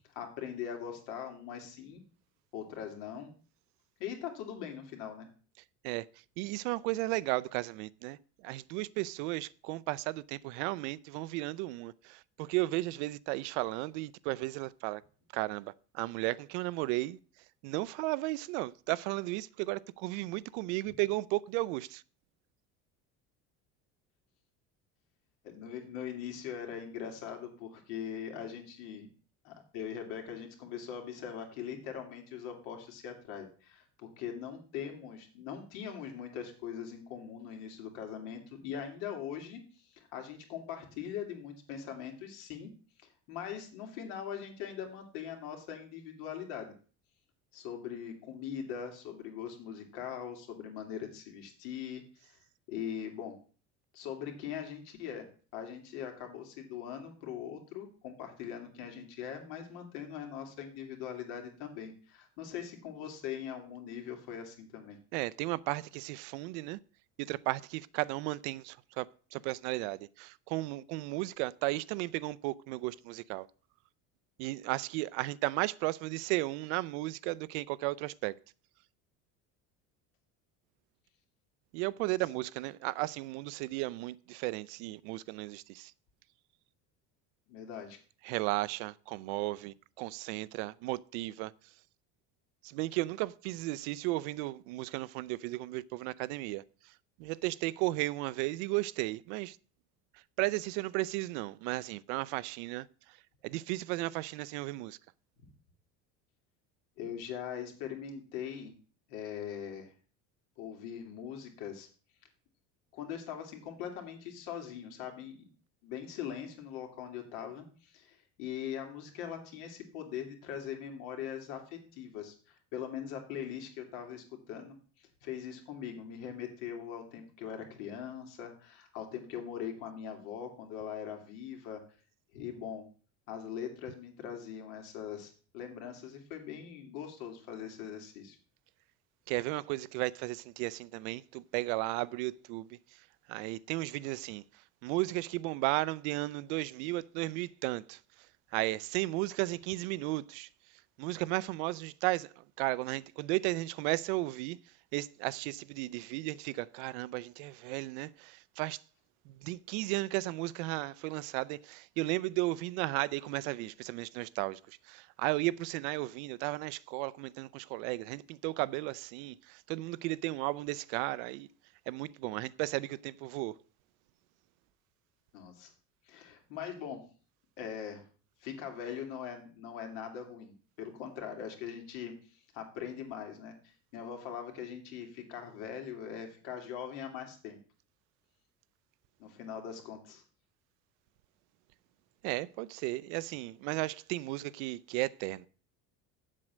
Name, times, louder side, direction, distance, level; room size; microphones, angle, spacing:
voice 1, 0.1-2.0 2.5-3.3 4.0-5.3 25.4-29.1 29.4-42.7 43.0-46.7 47.5-52.4 52.7-53.3 53.9-55.3 55.5-65.0 82.0-82.1 87.5-88.0 107.0-108.7 109.1-109.9 110.6-111.9 112.9-115.5 115.8-131.8 132.3-132.8 133.3-138.4 175.3-175.7 176.0-177.1 177.6-178.0 178.4-187.6 189.2-190.2, left 8 dB, 85° left, 2.8 m, -41 dB
voice 2, 6.4-15.0 15.3-17.2 17.6-22.0 65.1-66.8 67.2-73.5 74.4-78.3 81.7-85.9 88.2-91.5 92.6-96.9 97.2-99.6 100.4-103.2 103.4-105.0 139.3-143.0 143.3-144.4 144.8-148.0 148.5-150.5 151.0-154.6 154.9-158.8 159.3-171.5 171.9-173.6 192.2-195.5, right 19 dB, 85° right, 0.6 m, -34 dB
7.6 x 7.6 x 6.2 m
cardioid pair, 150°, 33 cm